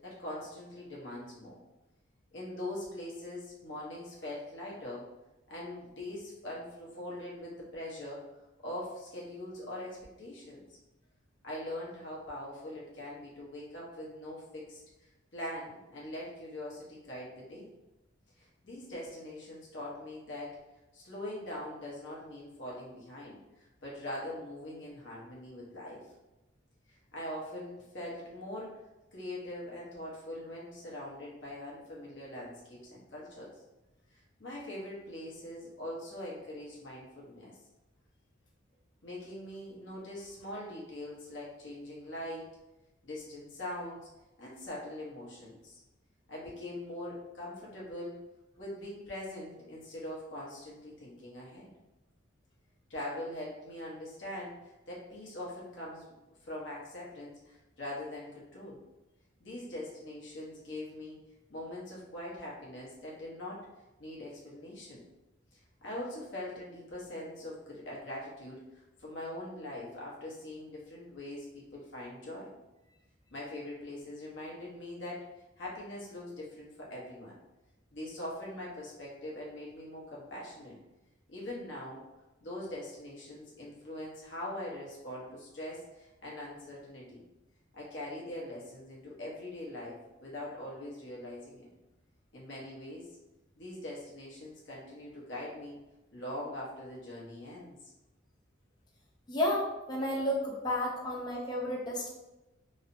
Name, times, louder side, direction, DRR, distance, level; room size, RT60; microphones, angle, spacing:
voice 1, 0.0-1.6 2.3-5.0 5.5-8.2 8.6-10.8 11.4-17.7 18.4-20.5 20.9-26.1 26.9-28.8 29.1-33.5 34.1-37.5 39.0-42.5 43.0-44.1 44.4-45.7 46.3-48.2 48.6-51.7 52.9-56.1 56.4-58.8 59.4-61.2 61.5-63.6 64.0-65.0 65.5-72.5 73.3-75.3 75.6-77.3 77.9-80.8 81.3-82.0 82.4-87.2 87.7-91.7 92.3-93.1 93.6-95.7 96.1-97.9, left 1 dB, 65° left, -5 dB, 0.9 m, -42 dB
voice 2, 99.3-102.1, left 1 dB, 20° left, -3 dB, 0.4 m, -32 dB
3.1 x 2.0 x 2.6 m, 1.0 s
head